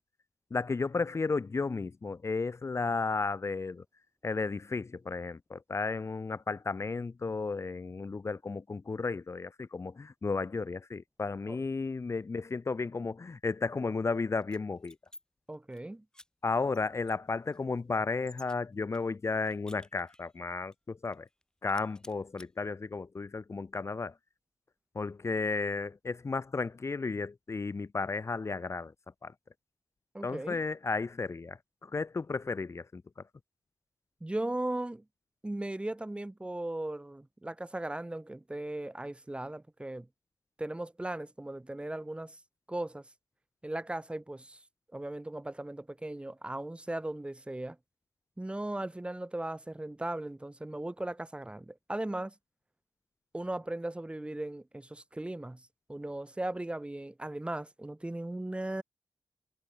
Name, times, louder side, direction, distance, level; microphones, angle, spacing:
voice 1, 0.5-3.8 4.2-14.9 16.4-21.2 21.6-24.1 24.9-28.9 29.2-29.3 30.2-31.6 31.9-33.0, left 4 dB, 35° left, 1.0 m, -33 dB
sound 1, 14.4-15.2 15.5-15.8 16.1-16.3 16.7-16.8 17.1-18.6 18.9-20.3 20.7-20.8 21.1-21.4 21.7-22.5, left 1 dB, 10° left, 3.0 m, -54 dB
voice 2, 15.5-16.0 30.1-30.6 34.2-35.0 35.4-40.1 40.6-42.4 42.7-43.1 43.6-44.6 44.9-47.8 48.4-52.3 53.3-58.8, right 1 dB, 15° right, 1.9 m, -37 dB
wide cardioid pair, 110°, 8 cm